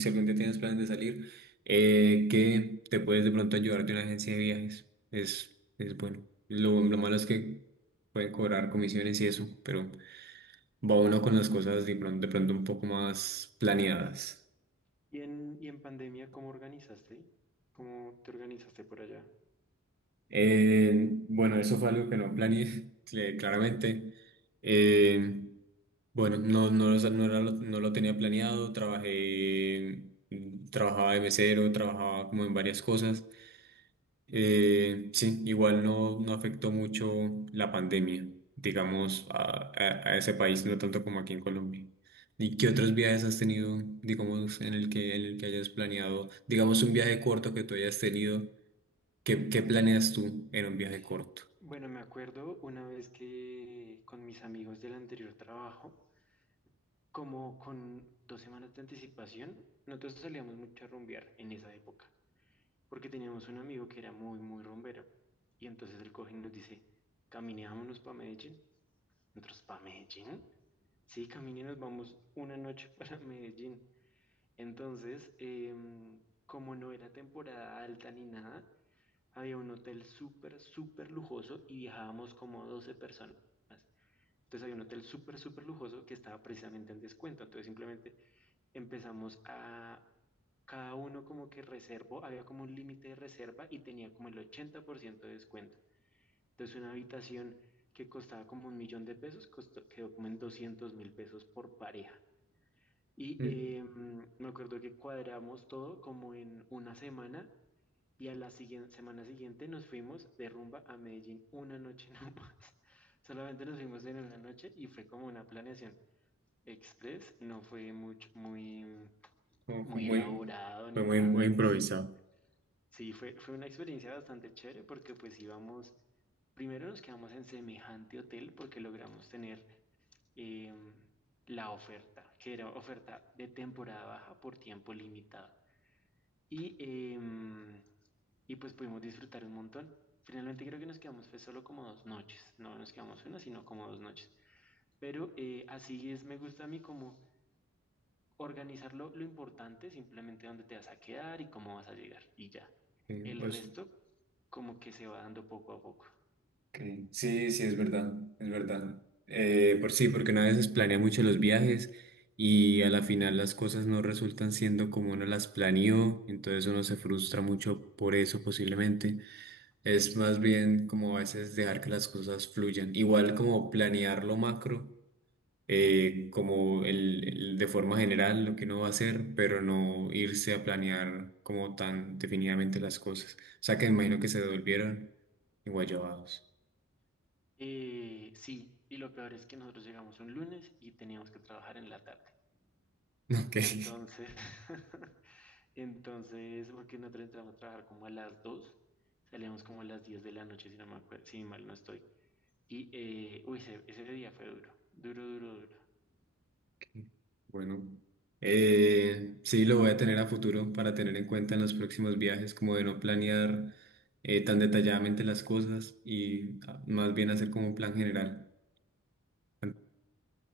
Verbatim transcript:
si algún día tienes planes de salir, eh, que te puedes de pronto ayudar de una agencia de viajes. Es, es bueno. Lo, lo malo es que pueden cobrar comisiones y eso, pero va uno con las cosas de pronto, de pronto un poco más planeadas. ¿Y en, y en pandemia cómo organizaste? ¿Cómo te organizaste por allá? Eh, bueno, eso fue algo que no planeé, cl- claramente. Eh, bueno, no, no, lo- no, era lo, no lo tenía planeado, trabajé, trabajaba de mesero, trabajaba como en varias cosas. Eh, sí, igual no, no afectó mucho la pandemia, digamos, a, a- a ese país, no tanto como aquí en Colombia. ¿Y qué otros viajes has tenido, digamos, en el que, en el que hayas planeado, digamos, un viaje corto que tú hayas tenido? ¿Qué, qué planeas tú en un viaje corto? Bueno, me acuerdo una vez que con mis amigos del anterior trabajo, como con dos semanas de anticipación, nosotros salíamos mucho a rumbear en esa época, porque teníamos un amigo que era muy, muy rumbero. Y entonces él coge y nos dice, caminámonos para Medellín. Nosotros, ¿para Medellín? Sí, camine, nos vamos una noche para Medellín. Entonces, em, como no era temporada alta ni nada, había un hotel súper, súper lujoso y viajábamos como doce personas. Entonces había un hotel súper, súper lujoso que estaba precisamente en descuento. Entonces simplemente empezamos a, cada uno como que reservó, había como un límite de reserva y tenía como el ochenta por ciento de descuento. Entonces una habitación que costaba como un millón de pesos costó, quedó como en doscientos mil pesos por pareja. Y Mm. eh, me acuerdo que cuadramos todo como en una semana y a la siguiente, semana siguiente nos fuimos de rumba a Medellín una noche nomás. Solamente nos fuimos en una noche y fue como una planeación express, no fue mucho, muy, Como fue muy muy, elaborado fue ni muy, muy nada. improvisado. Sí, fue, fue una experiencia bastante chévere porque pues íbamos, primero nos quedamos en semejante hotel porque logramos tener em, la oferta, que era oferta de temporada baja por tiempo limitado. Y, em, y pues pudimos disfrutar un montón. Finalmente creo que nos quedamos fue solo como dos noches, no nos quedamos una, sino como dos noches. Pero eh, así es, me gusta a mí como organizar lo, lo importante, simplemente dónde te vas a quedar y cómo vas a llegar y ya. Eh, El pues, resto como que se va dando poco a poco. ok. Sí, sí, es verdad, es verdad. Eh, por sí, porque una vez planea mucho los viajes y a la final las cosas no resultan siendo como uno las planeó, entonces uno se frustra mucho por eso posiblemente. Es más bien como a veces dejar que las cosas fluyan. Igual como planear lo macro, eh, como el, el- de forma general lo que uno va a hacer, pero no irse a planear como tan definidamente las cosas. O sea que me imagino que se devolvieron igual. Eh, sí, y lo peor es que nosotros llegamos un lunes y teníamos que trabajar en la tarde. Ok. Entonces, entonces, porque nosotros entramos a trabajar como a las dos, salíamos como a las diez de la noche, si no me acuerdo, si mal no estoy. Y, eh, uy, ese, ese día fue duro, duro, duro, duro. Bueno, eh, sí, lo voy a tener a futuro para tener en cuenta en los próximos viajes, como de no planear eh, tan detalladamente las cosas y ah, más bien hacer como un plan general.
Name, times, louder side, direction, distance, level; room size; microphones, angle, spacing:
voice 1, 0.0-4.8 5.1-5.5 5.8-6.2 6.5-7.6 8.1-10.5 10.8-14.3 20.3-24.1 24.6-25.6 26.1-33.5 34.3-41.9 42.4-48.5 49.3-51.4 103.4-103.5 119.7-120.5 121.0-122.2 153.1-153.6 156.7-159.0 159.3-162.0 162.4-174.9 175.7-185.1 185.7-186.4 193.3-193.9 206.9-207.1 207.5-208.0 208.4-213.7 214.2-218.5 219.6-219.7, right 3 dB, 45° right, 0.8 m, -30 dB
voice 2, 15.1-17.3 17.7-19.3 50.9-51.2 51.6-55.9 56.2-56.4 57.1-62.1 62.4-62.6 62.9-65.0 65.6-66.8 67.3-68.6 69.3-70.4 71.1-73.8 74.1-74.3 74.6-76.2 76.5-78.6 79.0-79.1 79.3-83.3 83.7-84.2 84.5-90.0 90.7-95.7 96.2-96.3 96.6-97.5 97.9-102.2 102.8-102.9 103.2-107.5 108.2-115.9 116.6-119.3 119.8-121.7 122.9-125.9 126.6-129.8 130.4-131.1 131.5-135.5 135.8-136.0 136.5-137.8 138.5-139.9 140.2-147.2 148.4-152.7 153.2-153.8 154.5-156.2 187.6-192.2 193.6-198.7 199.3-202.0 202.7-205.8, equal, 5° left, 1.7 m, -48 dB
24.0 x 14.5 x 9.3 m
head